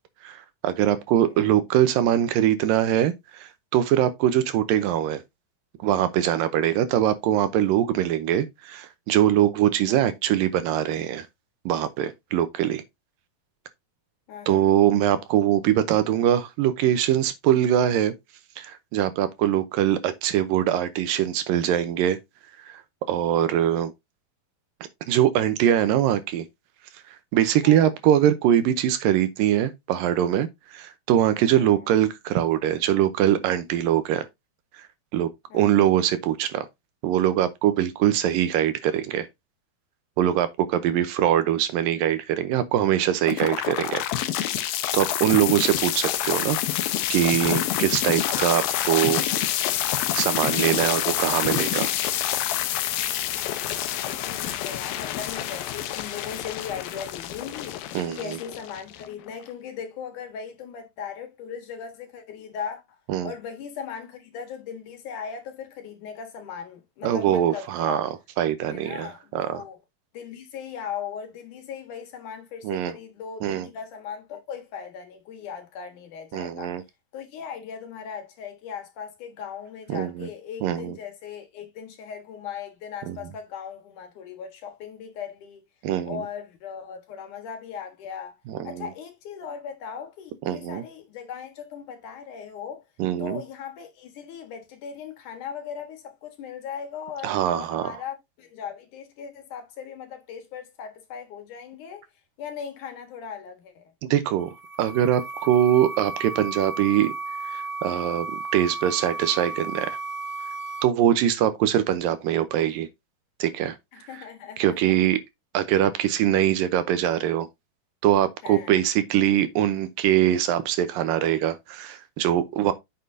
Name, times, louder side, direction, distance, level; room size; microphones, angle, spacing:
voice 1, 0.2-5.2 5.8-11.3 11.7-12.8 14.5-18.1 18.6-22.2 22.6-22.8 23.1-23.9 25.1-26.4 27.1-34.3 34.7-34.8 35.1-35.3 35.5-36.7 37.0-39.3 40.2-44.0 44.9-46.6 47.1-49.2 50.1-51.9 57.9-58.4 63.1-63.3 67.0-69.6 72.6-72.9 73.4-73.7 76.3-76.8 79.9-80.3 80.6-81.0 83.1-83.2 85.8-86.2 88.5-88.9 90.5-90.8 93.0-93.4 97.2-98.0 104.0-107.1 107.4-110.0 110.8-112.9 113.4-113.8 114.6-115.2 115.5-117.5 118.0-122.7, right 11 dB, 80° right, 2.3 m, -23 dB
voice 2, 14.3-14.7 27.6-28.0 31.5-31.8 35.5-35.8 54.1-57.8 58.2-62.8 63.2-68.0 68.7-69.8 70.1-76.7 77.1-85.6 86.1-88.4 88.6-92.8 93.2-102.0 102.4-103.9 113.9-114.8 118.4-118.8, left 7 dB, 65° left, 2.7 m, -38 dB
sound 1, 43.3-59.3, left 12 dB, 80° left, 2.6 m, -27 dB
sound 2, 104.3-110.8, right 3 dB, 30° right, 2.8 m, -34 dB
9.2 x 6.7 x 2.7 m
omnidirectional pair, 4.2 m